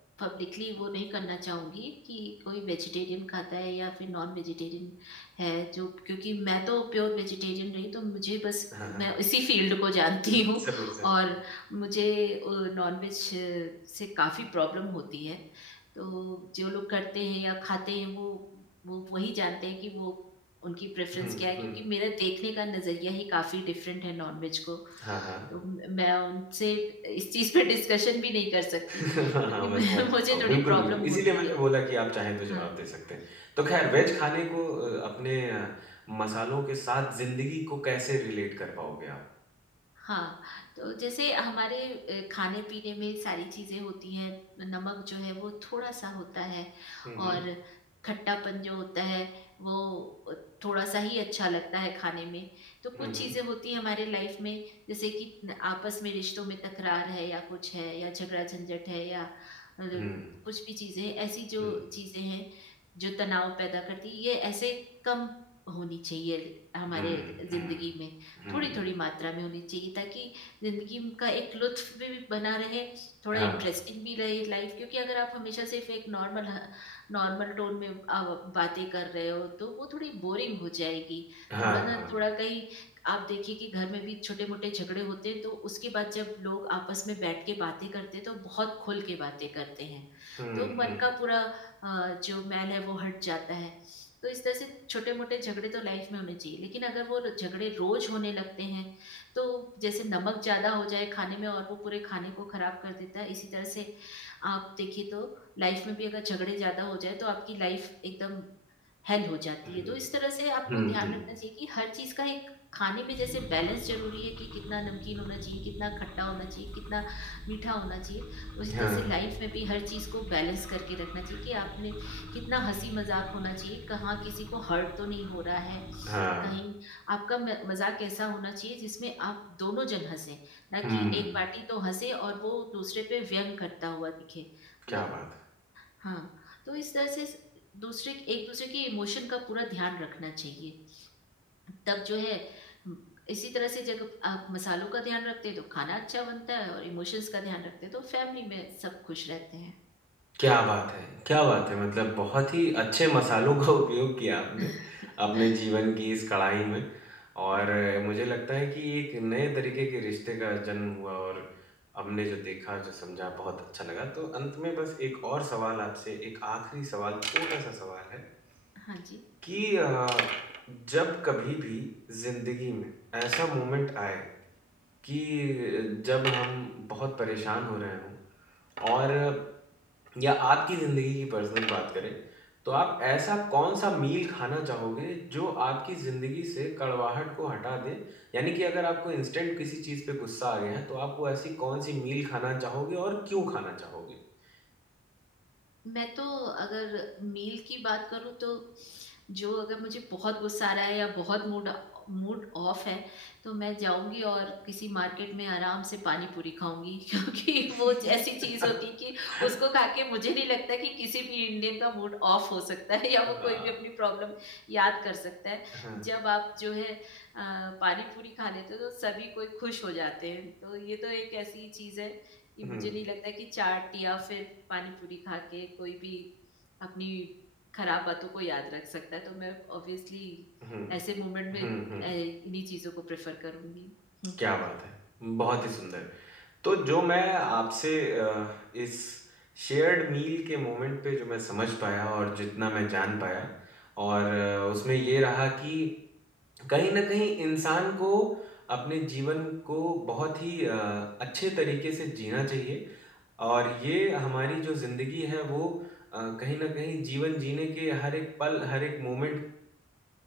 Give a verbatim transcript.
Publicly वो नहीं करना चाहूँगी कि कोई वेजिटेरियन खाता है या फिर नॉन वेजिटेरियन है, जो क्योंकि मैं तो प्योर वेजिटेरियन रही, तो मुझे बस हाँ, हाँ। मैं इसी फ़ील्ड को जानती हूँ ज़रूर, ज़रूर। और मुझे अ, नॉन-वेज से काफ़ी प्रॉब्लम होती है। तो जो लोग करते हैं या खाते हैं वो वो वही जानते हैं कि वो उनकी प्रेफ़रेंस क्या हुँ, है, क्योंकि हुँ। मेरा देखने का नज़रिया ही काफ़ी डिफ़रेंट है नॉन-वेज को। हाँ, हाँ। तो म मैं उनसे इस चीज़ पे डिस्कशन भी नहीं कर सकती, हाँ, हाँ, क्योंकि मैं समझ मैं सकता मुझे हूँ। थोड़ी बिल्कुल, प्रॉब्लम बिल्कुल। इसीलिए होती मैंने है। बोला कि आप चाहें तो हाँ, जवाब दे सकते हैं। तो ख़ैर वेज खाने को अ, अपने अ, मसालों के साथ ज़िंदगी को कैसे रिलेट कर पाओगे आप? हाँ, तो जैसे हमारे अ, खाने-पीने में सारी चीज़ें होती हैं, नमक जो है वो थोड़ा-सा होता है हुँ, हुँ। और खट्टापन जो होता है वो अ, थोड़ा-सा ही अच्छा लगता है खाने में। तो हुँ, कुछ हुँ। चीज़ें होती हैं हमारे लाइफ में, जैसे कि न आपस में रिश्तों में तकरार है या कुछ है या झगड़ा-झंझट है या अ, हुँ, कुछ भी चीज़ें ऐसी जो हुँ। चीज़ें हैं, जो तनाव पैदा करती हैं, ये ऐसे कम होनी चाहिए हमारे हुँ, हुँ, ज़िंदगी में। हुँ। थोड़ी-थोड़ी मात्रा में होनी चाहिए, ताकि ज़िंदगी का एक लुत्फ़ भी बना रहे, थोड़ा हाँ। इंटरेस्टिंग भी रहे लाइफ़, क्योंकि अगर आप हमेशा सिर्फ़ एक नॉर्मल ह नॉर्मल टोन में अ, बातें कर रहे हो तो वो थोड़ी बोरिंग हो जाएगी। थोड़ा हाँ, ना हाँ। थोड़ा कहीं आप देखिए कि घर में भी छोटे-मोटे झगड़े होते हैं, तो उसके बाद जब लोग आपस में बैठ के बातें करते हैं तो बहुत खुल के बातें करते हैं। तो हुँ, मन हुँ। का पूरा अ, जो मैल है वो हट जाता है। तो इस तरह से छोटे-मोटे झगड़े तो लाइफ में होने चाहिए, लेकिन अगर वो झगड़े रोज़ होने लगते हैं, तो जैसे नमक ज़्यादा हो जाए खाने में और वो पूरे खाने को ख़राब कर देता है, इसी तरह से आप देखिए तो लाइफ में भी अगर झगड़े ज़्यादा हो जाए, तो आपकी लाइफ एकदम हेल हो जाती है। तो इस तरह से आपको हुँ, ध्यान हुँ। रखना चाहिए कि हर चीज़ का एक खाने में जैसे बैलेंस ज़रूरी है कि कितना नमकीन होना चाहिए, कितना खट्टा होना चाहिए, कितना मीठा होना चाहिए, उसी तरह से हाँ। लाइफ में भी हर चीज़ को बैलेंस करके रखना चाहिए कि आपने कितना हँसी-मज़ाक होना चाहिए, कहाँ किसी को हर्ट तो नहीं हो रहा है, हाँ। कहीं आपका म मज़ाक ऐसा होना चाहिए जिसमें आप दोनों जन हँसें, ना कि एक हुँ। पार्टी तो हँसे और वो दूसरे पे व्यंग करता हुआ दिखे। क्या मतलब बात है! हाँ, तो इस तरह से स दूसरे एक-दूसरे के इमोशन का पूरा ध्यान रखना चाहिए। तब जो है उम, इसी तरह से जब आप मसालों का ध्यान रखते हैं तो खाना अच्छा बनता है, और इमोशंस का ध्यान रखते हैं तो फैमिली में सब खुश रहते हैं। क्या बात है! क्या बात है! मतलब बहुत ही अच्छे मसालों का उपयोग किया आपने, अपने जीवन की इस कढ़ाई में और मुझे लगता है कि एक नए तरीके के रिश्ते का जन्म हुआ और हमने जो देखा, जो समझा बहुत अच्छा लगा। तो अंत में बस एक और सवाल आपसे, एक आखिरी सवाल, छोटा-सा सवाल है हाँ जी। कि अ, जब कभी भी ज़िंदगी में ऐसा मोमेंट आए कि जब हम बहुत परेशान हो रहे हों और या आपकी ज़िंदगी की पर्सनल बात करें, तो आप ऐसा कौन-सा मील खाना चाहोगे जो आपकी ज़िंदगी से कड़वाहट को हटा दे? यानी कि अगर आपको इंस्टेंट किसी चीज़ पे गुस्सा आ गया है, तो आप वो ऐसी कौन-सी मील खाना चाहोगे और क्यों खाना चाहोगे? मैं तो अगर मील की बात करूँ तो जो अगर मुझे बहुत गुस्सा आ रहा है या बहुत मूड मूड ऑफ है, तो मैं जाऊँगी और किसी मार्केट में आराम से पानी पूरी खाऊँगी क्योंकि वो ऐसी चीज़ होती है कि उसको खा के मुझे नहीं लगता कि किसी भी इंडियन का मूड ऑफ हो सकता है या वो कोई भी हाँ, अपनी प्रॉब्लम याद कर सकता है। हाँ। जब आप जो है अ, पानी पूरी खा लेते हो तो सभी कोई खुश हो जाते हैं। तो ये तो एक ऐसी चीज़ है कि मुझे हुँ, नहीं लगता कि चाट या फिर पानी पूरी खा के कोई भी अपनी खराब बातों को याद रख सकता है, तो मैं ऑब्वियसली हुँ, ऐसे मोमेंट में हुँ, हुँ। अ, इन्हीं चीज़ों को प्रेफ़र करूँगी। हुँ, क्या बात है! बहुत ही सुंदर। तो जो मैं आपसे अ, इस शेयर्ड मील के मोमेंट पे जो मैं समझ पाया और जितना मैं जान पाया और अ, उसमें ये रहा कि कहीं न कहीं इंसान को अपने जीवन को बहुत ही अ, अच्छे तरीके से जीना चाहिए और ये हमारी जो ज़िंदगी है वो अ, कहीं न कहीं जीवन जीने के हर एक पल, हर एक मोमेंट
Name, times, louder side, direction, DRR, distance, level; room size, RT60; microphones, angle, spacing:
voice 1, 0.2-20.1 20.6-29.3 29.6-31.6 32.5-32.7 34.0-34.1 40.0-47.8 48.0-52.7 53.0-60.1 60.4-64.8 65.0-65.3 65.7-105.3 105.6-108.5 109.0-112.4 112.7-135.1 135.8-137.4 137.7-141.1 141.9-143.0 143.3-149.7 154.6-155.1 155.3-155.6 157.5-157.6 168.8-169.2 195.8-226.3 226.8-227.3 227.7-230.5 230.9-231.7 232.0-233.9 234.2-234.4, left 2 dB, 75° left, 6 dB, 0.9 m, -33 dB
voice 2, 8.7-9.0 10.7-10.8 21.1-21.7 25.0-25.5 28.9-30.0 30.3-39.2 47.0-47.4 53.0-53.3 59.9-60.3 61.6-61.8 66.9-67.8 68.4-68.7 73.3-73.6 81.5-82.1 90.4-91.0 109.7-110.0 110.7-111.1 118.7-119.1 126.1-126.5 130.8-131.3 134.9-135.2 150.4-161.4 161.9-168.2 169.4-170.2 170.7-174.2 175.0-178.1 178.8-179.4 180.1-194.2 209.3-209.5 213.4-213.5 215.8-216.0 222.6-222.9 230.6-230.9 231.5-232.1 234.4-234.9 235.2-239.2 239.6-245.9 246.7-251.0 251.3-253.1 253.4-259.4, right 1 dB, 10° right, 0 dB, 1.6 m, -30 dB
sound 1, 113.1-126.2, equal, 15° left, 1.9 m, -43 dB
sound 2, 165.8-165.9 166.0-166.2 166.7-166.8 167.2-167.7 168.5-168.6 170.1-170.7 170.9-171.0 171.5-171.6 172.2-172.3 173.2-173.6 174.4-174.5 175.1-175.2 176.2-176.6 178.7-179.3 180.1-180.2 181.5-181.9, right 6 dB, 45° right, 0.6 m, -33 dB
9.0 x 3.8 x 6.9 m, 0.74 s
head